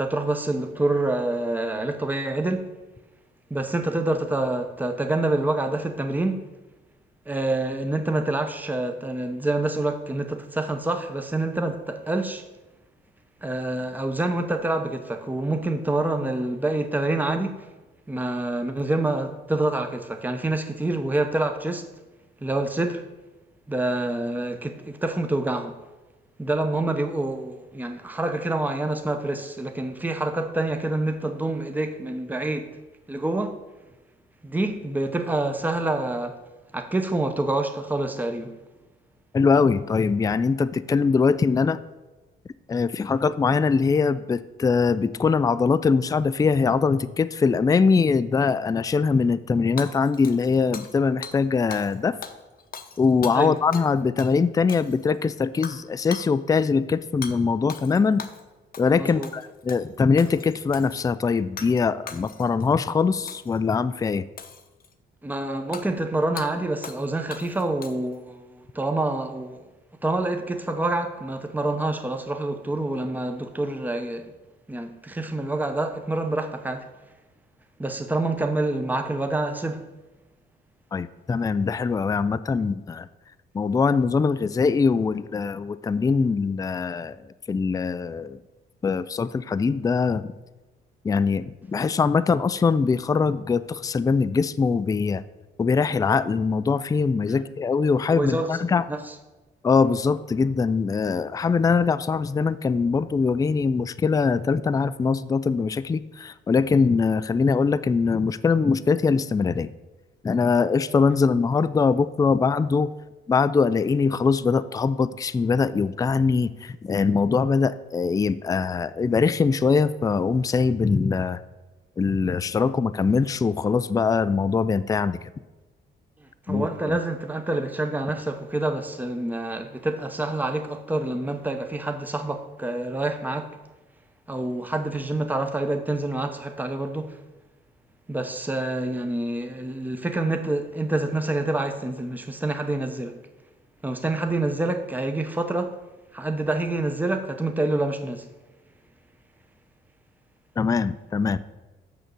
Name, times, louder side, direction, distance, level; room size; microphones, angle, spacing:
voice 1, 0.0-2.7 3.5-6.5 7.3-12.4 13.4-17.7 18.1-21.9 22.4-23.0 23.7-25.8 26.4-32.7 33.1-33.6 34.4-36.4 36.7-38.5 53.3-53.6 59.0-59.3 65.2-69.7 70.0-74.3 74.7-76.9 77.8-79.9 97.3-97.4 98.1-98.6 98.9-99.1 126.5-133.6 134.3-137.2 138.1-143.2 143.8-145.8 146.1-148.3, right 2 dB, 10° right, 0.8 m, -27 dB
voice 2, 39.3-41.8 42.7-52.2 53.0-58.2 58.8-64.3 80.9-83.1 83.5-87.2 87.5-88.4 88.8-90.3 91.0-95.2 95.6-98.8 99.6-109.7 110.2-112.9 113.3-121.4 122.0-125.2 126.5-126.9 150.6-151.4, left 5 dB, 20° left, 0.3 m, -22 dB
Hammer / Shatter, 49.8-51.0 51.2-51.4 51.7-52.0 52.2-53.9 54.2-54.3 54.7-55.2 55.6-55.8 56.1-56.3 57.2-57.4 57.7-58.4 58.7-59.0 59.2-59.9 60.2-61.0 61.6-61.8 62.1-62.7 63.3-63.6 64.4-64.9 65.7-65.9 66.4-66.5 66.8-67.0 67.3-68.2, left 6 dB, 45° left, 0.9 m, -39 dB
6.4 x 6.0 x 6.8 m
cardioid pair, 90°, 20 cm